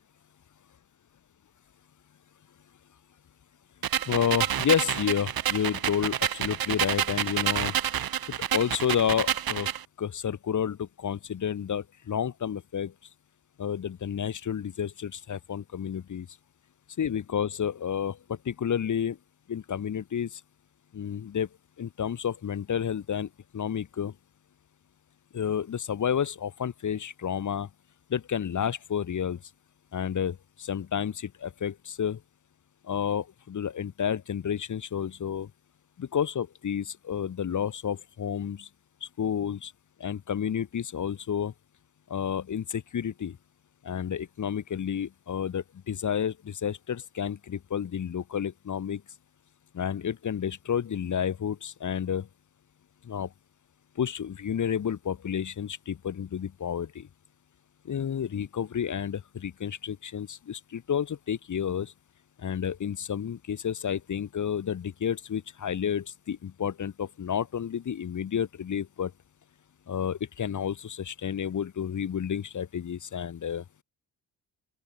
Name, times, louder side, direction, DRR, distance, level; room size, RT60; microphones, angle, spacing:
sound 1, 3.8-9.8, right 10 dB, 60° right, 3.0 m, -29 dB
voice 1, 4.0-7.8 8.5-9.7 10.0-12.9 13.6-16.3 17.0-19.2 19.5-20.4 20.9-21.5 21.8-24.1 25.3-27.7 28.1-29.4 29.9-32.2 32.8-35.5 36.0-38.7 39.0-39.7 40.0-41.5 42.1-43.4 43.8-49.0 49.7-52.3 53.0-53.3 54.0-57.1 57.9-61.9 62.4-69.1 69.9-73.6, left 8 dB, 50° left, 2.1 m, -30 dB
open air
cardioid pair, 105°, 39 cm